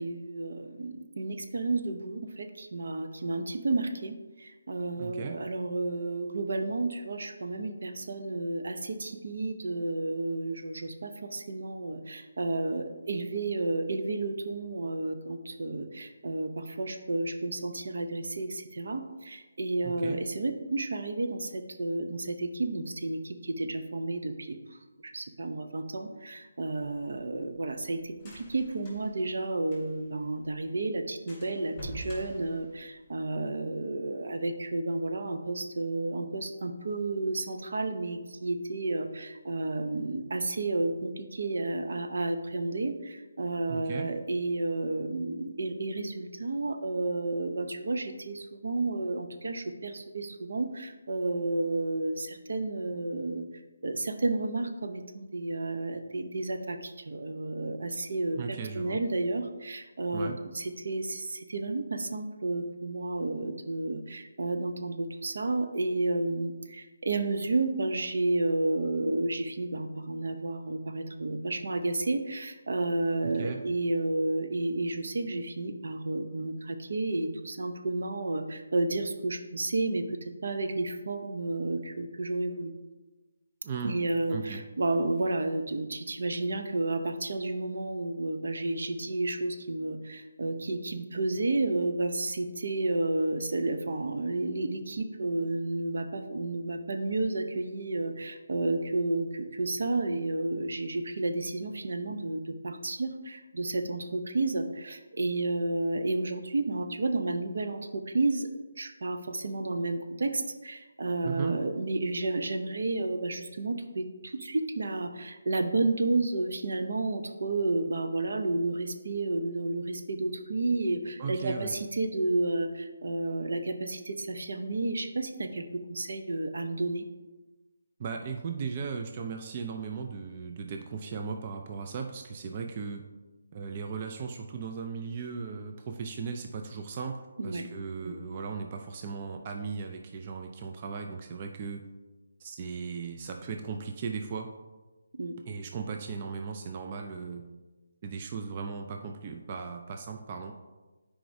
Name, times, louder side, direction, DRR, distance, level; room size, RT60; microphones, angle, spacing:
voice 1, 0.0-24.6 25.0-53.5 53.8-82.7 83.8-108.5 108.8-127.0 137.4-137.7 138.0-138.2 145.2-145.4, right 2 dB, 65° right, 7 dB, 0.6 m, -31 dB
voice 2, 5.0-5.4 19.8-20.3 43.7-44.2 58.3-59.0 60.1-60.4 73.2-73.6 83.6-84.0 84.3-84.6 111.2-111.6 121.2-121.7 128.0-133.0 133.5-141.8 142.4-144.5 145.5-147.5 148.0-150.5, right 5 dB, 25° right, 4 dB, 0.3 m, -37 dB
sound 1, 26.8-30.2 30.5-30.6 30.8-31.0 31.3-33.3, equal, 15° left, 2.3 m, -45 dB
9.2 x 4.8 x 2.7 m, 1.2 s
hypercardioid pair, 170°, 0 cm